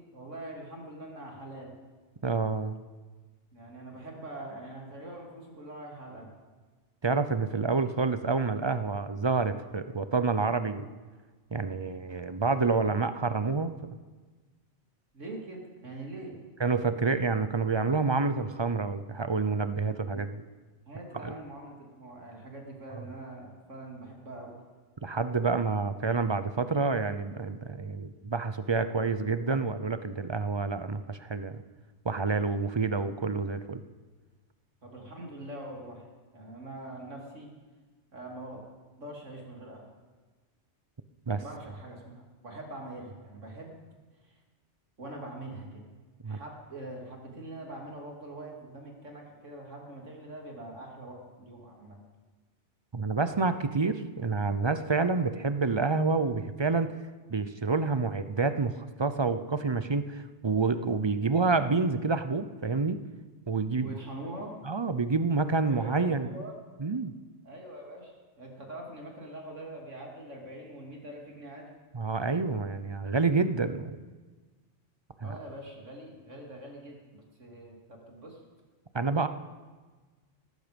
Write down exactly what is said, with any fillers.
والله الحمد لله انها حلال. اه. يعني انا بحب يعني تقريبا الفلوس كلها حلال. تعرف ان في الاول خالص اول ما القهوة ظهرت في وطننا العربي، يعني بعض العلماء حرموها. ليه كده؟ يعني ليه؟ كانوا فاكرين يعني كانوا بيعملوها معاملة الخمرة والح- والمنبهات والحاجات دي. هي فعلا معاملة المع- الحاجات دي فعلا انا فعلا بحبها قوي. لحد بقى ما فعلا بعد فترة يعني يعني بحثوا فيها كويس جدا وقالوا لك إن القهوة لا ما فيهاش حاجة، وحلال ومفيدة وكله زي الفل. طب الحمد لله والله، يعني انا عن نفسي آه، ما بقدرش اعيش من غير قهوة. انا بس بعشق حاجة اسمها قهوة، بحب اعملها يعني بحب وانا بعملها كده. حب آه، الحبتين اللي انا بعملها بفضل واقف قدام الكنكه كده لحد ما تغلي، ده بيبقى احلى وقت في اليوم عامه. أنا بسمع كتير إن الناس فعلا بتحب القهوة وفعلا بيشتروا لها معدات مخصصة وكوفي ماشين، و- وبيجيبوها بينز كده حبوب، فاهمني؟ ويجيب ويطحنوها. اه بيجيبوا مكان معين. ويحطوها. مم. ايوه يا باشا، انت تعرف ان مكان القهوه ده بيعدي ال أربعين وال مية الف جنيه عادي. اه ايوه يعني غالي جدا. اه يا باشا، غالي غالي، ده غالي جدا، بس انت بتتبسط. انا بقى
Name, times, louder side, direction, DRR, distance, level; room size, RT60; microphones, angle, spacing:
voice 1, 0.0-1.7 3.5-6.3 15.1-16.4 20.8-24.5 34.8-36.1 36.3-37.5 38.1-38.6 39.0-39.8 41.4-42.1 42.4-43.8 44.2-44.3 45.0-45.9 46.2-52.0 63.8-64.5 65.7-66.5 67.4-71.6 75.2-78.4, right 1 dB, 85° right, 0 dB, 3.4 m, -43 dB
voice 2, 2.2-2.8 7.0-10.9 11.5-13.7 16.6-20.4 21.2-21.3 23.0-23.1 25.0-31.6 32.0-33.8 41.3-41.4 46.2-46.4 52.9-56.9 57.3-63.0 63.5-64.0 64.7-66.3 66.8-67.1 71.9-74.0 75.2-75.4 78.9-79.3, right 4 dB, 35° right, 11 dB, 0.5 m, -28 dB
18.5 x 14.5 x 5.2 m, 1.3 s
omnidirectional pair, 1.2 m